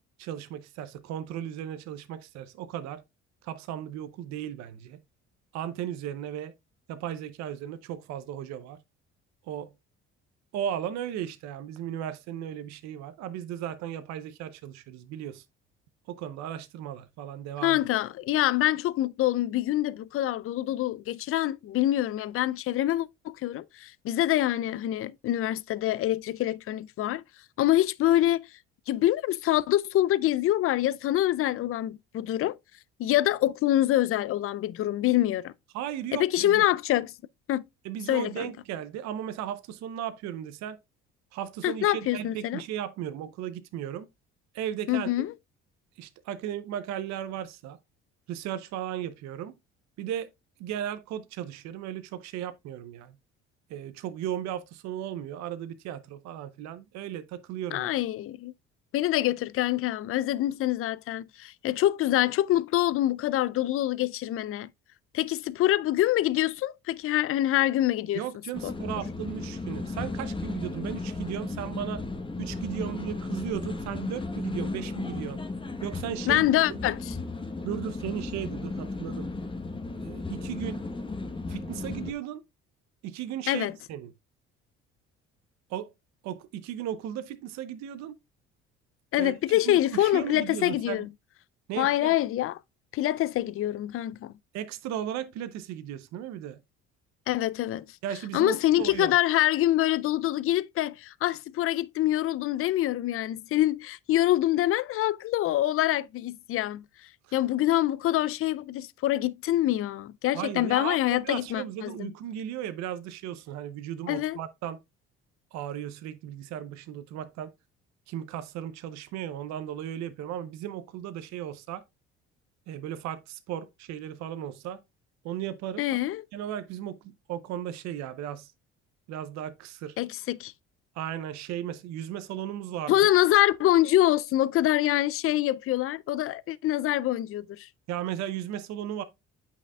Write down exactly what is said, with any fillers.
çalışmak isterse, kontrol üzerine çalışmak isterse o kadar kapsamlı bir okul değil bence. Anten üzerine ve yapay zeka üzerine çok fazla hoca var. O o alan öyle işte yani. Bizim üniversitenin öyle bir şeyi var. Ha, biz de zaten yapay zeka çalışıyoruz biliyorsun. O konuda araştırmalar falan devam ediyor. Kanka ya ben çok mutlu oldum. Bir gün de bu kadar dolu dolu geçiren bilmiyorum ya. Ben çevreme bakıyorum. Bizde de yani hani üniversitede elektrik elektronik var. Ama hiç böyle ya bilmiyorum sağda solda geziyorlar ya sana özel olan bu durum ya da okulunuza özel olan bir durum bilmiyorum. Hayır E yok. peki şimdi ne Bizim yapacaksın? Heh, E bize söyle o denk kanka. geldi ama mesela hafta sonu ne yapıyorum desen hafta Heh, sonu ne işe yapıyorsun pek pek bir mesela? şey yapmıyorum. Okula gitmiyorum. Evde Hı kendim hı. işte akademik makaleler varsa research falan yapıyorum. Bir de genel kod çalışıyorum. Öyle çok şey yapmıyorum yani. E, çok yoğun bir hafta sonu olmuyor. Arada bir tiyatro falan filan. Öyle takılıyorum yani. Ay, beni de götür kankam. Özledim seni zaten. Ya çok güzel, çok mutlu oldum bu kadar dolu dolu geçirmene. Peki spora bugün mü gidiyorsun? Peki her hani her gün mü gidiyorsun Yok canım spor? spora haftanın üç günü. Sen kaç gün gidiyordun? Ben üç gidiyorum. Sen bana üç gidiyorum diye kızıyordun. Sen dört mü gidiyorsun? Beş mi gidiyorsun? Yok sen şey Ben diyordun. dört. Dur dur senin şeydi. Dur hatırladım. Ee, iki gün fitness'a gidiyordun. İki gün şeydi Evet. senin. O, o, iki gün okulda fitness'a gidiyordun. Ee, Evet, bir de iki gün şey reformer koşuya mı pilatese gidiyordun sen? gidiyorum. Ne Hayır yapıyorsun? hayır ya. Pilatese gidiyorum kanka. Ekstra olarak pilates'e gidiyorsun değil mi bir de? Evet evet. Ya işte bizim Ama okulda o seninki yok. kadar her gün böyle dolu dolu gelip de ah spora gittim yoruldum demiyorum yani. Senin yoruldum demen de haklı o- olarak bir isyan. Ya bugünden bu kadar şey yapıp bir de spora gittin mi ya? Hayır Gerçekten ya ben var ya abi o hayatta biraz şey oldu zaten gitmezdim. uykum geliyor ya biraz da şey olsun hani vücudum Evet. oturmaktan ağrıyor sürekli bilgisayar başında oturmaktan kimi kaslarım çalışmıyor ya, ondan dolayı öyle yapıyorum ama bizim okulda da şey olsa e, böyle farklı spor şeyleri falan olsa onu yaparım ama E genel olarak bizim okul o konuda şey ya biraz biraz daha kısır. eksik. Aynen şey mesela yüzme salonumuz O vardı. da nazar boncuğu olsun. O kadar yani şey yapıyorlar. O da bir nazar boncuğudur. Ya mesela yüzme salonu var.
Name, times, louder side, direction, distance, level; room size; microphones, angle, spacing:
voice 1, 0.2-3.0 3.4-5.0 5.5-6.5 6.9-8.8 9.5-9.7 10.5-15.4 16.1-17.8 35.7-36.6 37.8-40.8 41.3-44.1 44.5-45.1 46.0-47.8 48.3-49.6 50.0-50.3 50.6-53.1 53.7-57.9 68.1-72.1 72.4-75.4 75.8-76.8 77.6-79.3 80.1-80.8 81.5-82.4 83.0-84.1 85.7-85.9 86.2-88.1 89.2-89.4 89.6-91.1 91.7-92.1 94.5-96.6 98.0-99.2 110.3-114.8 115.5-117.5 118.1-121.8 122.7-124.8 125.2-125.8 126.3-128.5 129.1-130.0 131.0-133.0 137.9-139.0, right 10 dB, 70° right, 0.7 m, -36 dB
voice 2, 17.6-27.2 27.6-28.4 28.9-32.5 33.0-35.5 36.1-37.1 37.5-37.6 38.1-38.5 41.6-42.6 44.9-45.3 57.7-58.5 58.9-64.7 65.1-68.2 68.6-68.7 76.3-77.2 83.5-83.7 89.1-91.1 91.8-92.6 92.9-94.3 97.3-97.9 98.3-106.8 107.3-112.1 114.1-114.4 125.8-126.2 130.0-130.5 132.9-137.7, left 14 dB, 50° left, 0.4 m, -25 dB
sound 1, 68.5-82.1, left 3 dB, 15° left, 1.1 m, -35 dB
8.3 x 5.6 x 2.3 m
supercardioid pair, 75°, 29 cm